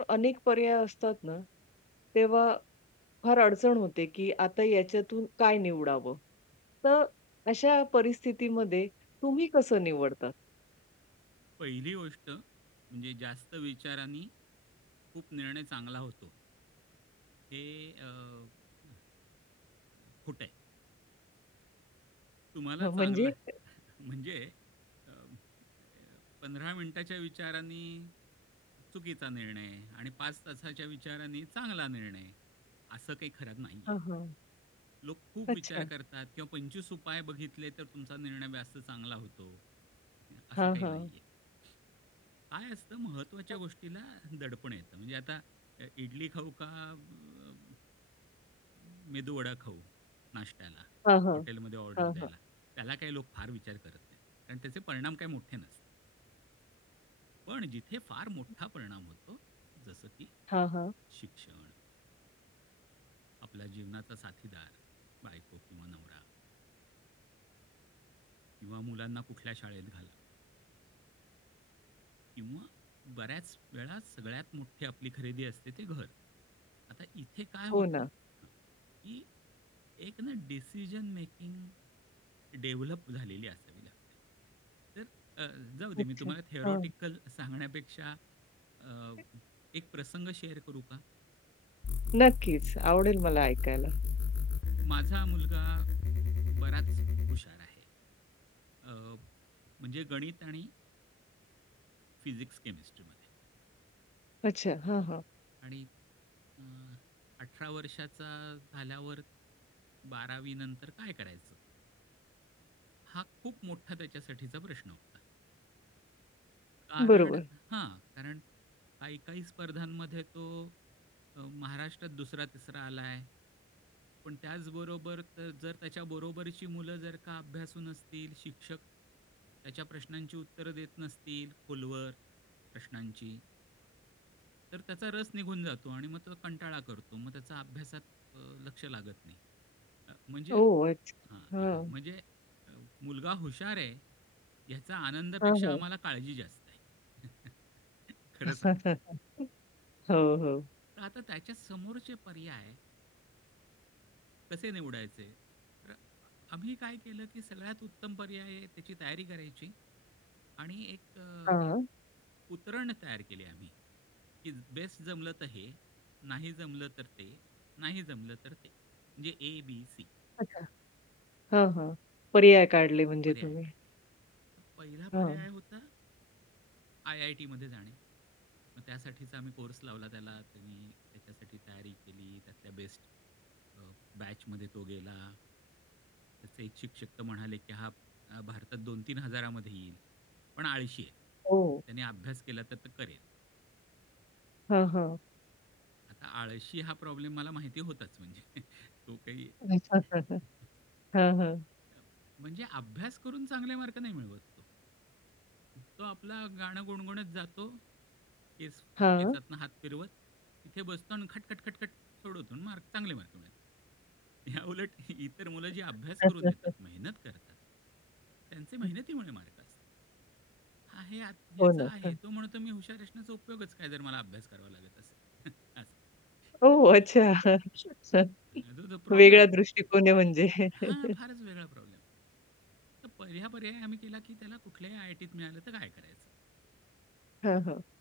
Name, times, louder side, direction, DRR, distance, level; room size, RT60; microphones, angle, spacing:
voice 1, 0.0-1.4 2.1-2.6 3.2-6.2 6.8-7.1 7.5-8.9 9.2-10.3 22.8-23.3 33.9-34.3 35.8-35.9 40.6-41.1 51.0-51.5 52.0-52.3 60.5-60.9 77.7-78.1 86.6-86.9 92.1-93.9 104.4-105.2 117.0-117.4 140.5-140.9 141.5-141.9 145.4-145.8 148.4-149.5 150.1-150.7 161.5-161.9 170.5-170.7 171.5-172.0 172.3-173.7 175.1-175.4 191.5-191.8 194.7-195.2 199.6-200.4 201.1-201.6 209.0-209.4 216.2-216.5 221.6-222.2 226.6-228.3 229.1-231.2 237.4-237.8, left 3 dB, 35° left, 1.0 m, -25 dB
voice 2, 11.6-12.4 12.9-14.3 15.1-16.3 17.5-18.5 18.8-18.9 20.2-20.5 22.5-23.4 23.7-24.5 25.1-25.4 25.9-28.1 28.9-32.3 32.9-34.0 35.0-39.6 40.3-41.2 41.6-41.7 42.5-45.4 45.8-47.8 48.8-49.9 50.3-50.9 51.5-52.4 52.8-54.0 54.5-55.7 57.5-59.4 59.8-60.3 61.1-61.7 63.5-64.7 65.2-66.2 68.6-70.1 72.4-72.7 73.0-76.1 77.0-78.1 79.0-79.3 80.0-81.7 82.5-83.9 85.0-85.1 85.4-88.2 88.8-89.2 89.7-91.0 94.8-95.9 96.5-97.0 97.3-97.9 98.8-99.3 99.8-100.7 102.2-103.1 105.6-105.9 106.6-107.0 107.4-109.2 110.0-111.6 113.1-115.0 116.9-117.4 117.7-118.4 119.0-120.7 121.4-123.3 124.2-128.8 129.6-132.2 132.7-133.4 134.7-138.0 138.3-139.4 140.1-140.6 141.3-142.2 142.7-144.0 144.7-146.8 147.2-147.5 148.3-148.8 151.0-152.8 154.5-155.3 155.8-156.0 156.5-159.7 160.6-161.6 162.5-163.7 164.4-165.8 166.2-167.4 167.8-168.6 169.2-170.1 173.3-173.5 174.8-175.9 177.0-178.0 178.8-180.9 181.3-183.0 183.7-185.4 186.6-187.9 188.3-190.0 190.6-191.1 191.9-193.2 196.2-199.5 201.9-202.1 202.4-204.4 205.8-207.8 208.6-210.1 210.6-211.9 212.2-213.5 214.5-217.4 218.5-219.5 220.9-225.1 225.4-225.9 226.4-226.5 228.6-229.4 230.7-232.0 233.0-236.2, right 3 dB, 85° right, 2.1 m, -43 dB
sound 1, 91.8-97.4, left 5 dB, 55° left, 0.3 m, -32 dB
open air
head